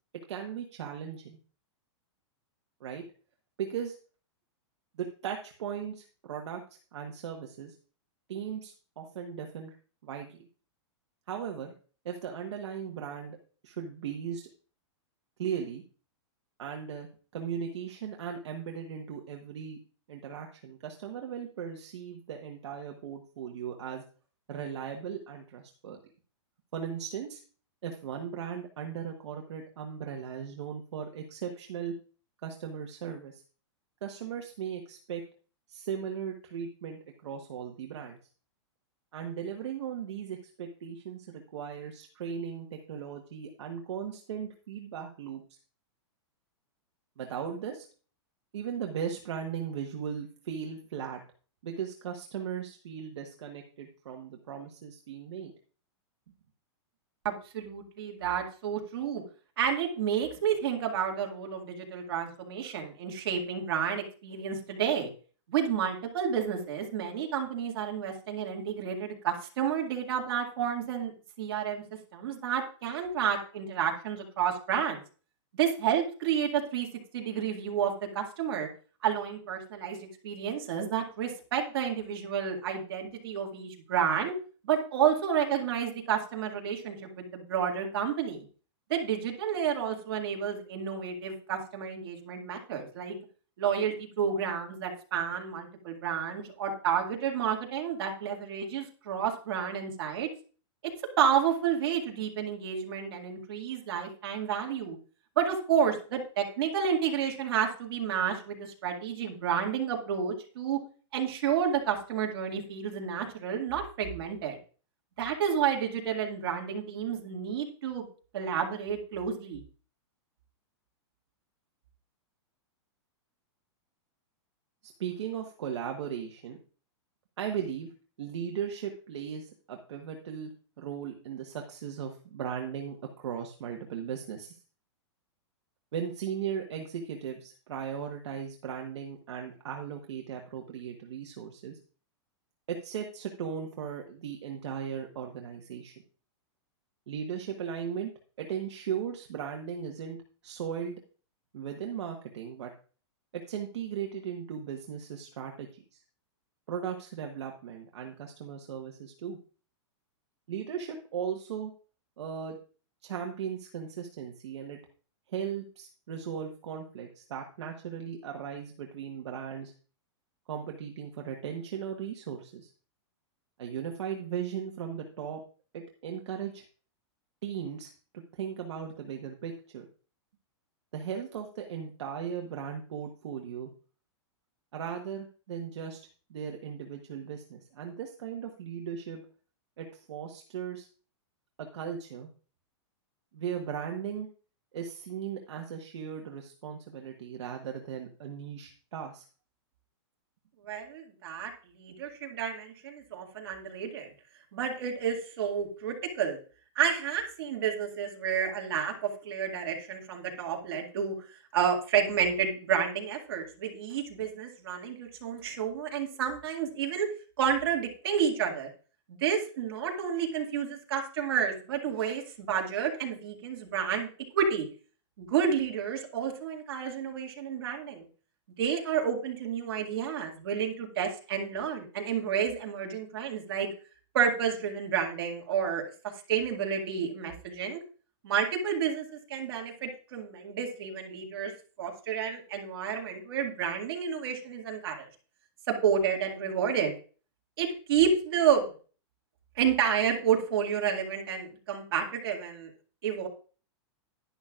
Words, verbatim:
it can be challenging, right? Because the touch points, products, and services, teams often differ widely. However, if the underlying brand should be based clearly and uh, communication and embedded into every interaction, customer will perceive the entire portfolio as reliable and trustworthy. For instance, if one brand under a corporate umbrella is known for exceptional customer service, customers may expect similar treatment across all the brands. And delivering on these expectations requires training, technology, and constant feedback loops. Without this, even the best branding visual fail flat because customers feel disconnected from the promises being made. Absolutely, that's so true. And it makes me think about the role of digital transformation in shaping brand experience today. With multiple businesses, many companies are investing in integrated customer data platforms and C R M systems that can track interactions across brands. This helps create a three sixty degree view of the customer, allowing personalized experiences that respect the individual identity of each brand but also recognize the customer relationship with the broader company. The digital layer also enables innovative customer engagement methods like loyalty programs that span multiple brands or targeted marketing that leverages cross brand insights. It's a powerful way to deepen engagement and increase lifetime value. But of course, the technical integration has to be matched with a strategic branding approach to ensure the customer journey feels natural, not fragmented. That is why digital and branding teams need to collaborate closely. Speaking of collaboration, I believe leadership plays a pivotal role in the success of branding across multiple businesses. When senior executives prioritize branding and allocate appropriate resources, it sets a tone for the entire organization. Leadership alignment, it ensures branding isn't soiled within marketing, but it's integrated into business strategies, products development, and customer services too. Leadership also uh, champions consistency and it helps resolve conflicts that naturally arise between brands competing for attention or resources. A unified vision from the top, it encourages teams to think about the bigger picture, the health of the entire brand portfolio rather than just their individual business. And this kind of leadership, it fosters a culture where branding is seen as a shared responsibility rather than a niche task. Well, that leadership dimension is often underrated, but it is so critical. I have seen businesses where a lack of clear direction from the top led to uh, fragmented branding efforts, with each business running its own show and sometimes even contradicting each other. This not only confuses customers but wastes budget and weakens brand equity. Good leaders also encourage innovation in branding. They are open to new ideas, willing to test and learn, and embrace emerging trends like purpose driven branding or sustainability messaging. Multiple businesses can benefit tremendously when leaders foster an environment where branding innovation is encouraged, supported, and rewarded. It keeps the entire portfolio relevant and competitive and evolving.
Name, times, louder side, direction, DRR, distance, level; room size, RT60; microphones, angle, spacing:
voice 1, 0.3-1.4 2.8-3.0 3.6-3.9 4.9-6.6 6.9-7.7 8.3-9.7 10.0-10.5 11.3-11.7 12.0-13.4 13.6-14.5 15.4-15.8 16.6-17.1 17.3-19.8 20.1-24.0 24.5-26.0 26.7-27.4 27.8-31.9 32.4-33.4 34.0-35.2 35.7-38.2 39.1-45.4 47.2-47.9 48.5-51.2 51.6-55.5 124.8-126.6 127.4-127.9 128.2-130.5 130.8-134.6 135.9-141.8 142.7-145.9 147.1-148.1 148.4-150.2 150.4-151.0 151.5-152.7 153.3-156.0 156.7-159.4 160.5-161.7 162.2-162.6 163.0-164.8 165.3-169.7 170.5-172.7 173.6-175.4 175.7-176.6 177.4-179.8 180.9-183.7 184.7-189.2 189.8-190.9 191.6-192.3 193.3-194.3 194.7-199.3, right 8 dB, 70° right, 2 dB, 1.3 m, -37 dB
voice 2, 57.2-59.2 59.6-65.1 65.5-71.1 71.4-71.8 72.1-75.0 75.5-76.9 77.1-78.7 79.0-80.0 80.2-84.3 84.6-88.5 88.9-93.2 93.6-100.3 101.2-105.0 105.4-110.8 111.1-114.6 115.2-118.1 118.3-119.6 200.6-204.1 204.5-206.4 206.8-217.1 217.4-218.7 219.1-224.1 224.3-224.7 225.2-228.1 228.6-233.7 234.1-235.8 236.3-237.8 238.2-241.5 241.8-245.1 245.7-246.9 247.6-248.7 249.6-252.7 253.0-253.3, right 8 dB, 55° right, 1 dB, 2.1 m, -30 dB
11.0 x 10.5 x 2.4 m, 0.39 s
supercardioid pair, 175°, 15 cm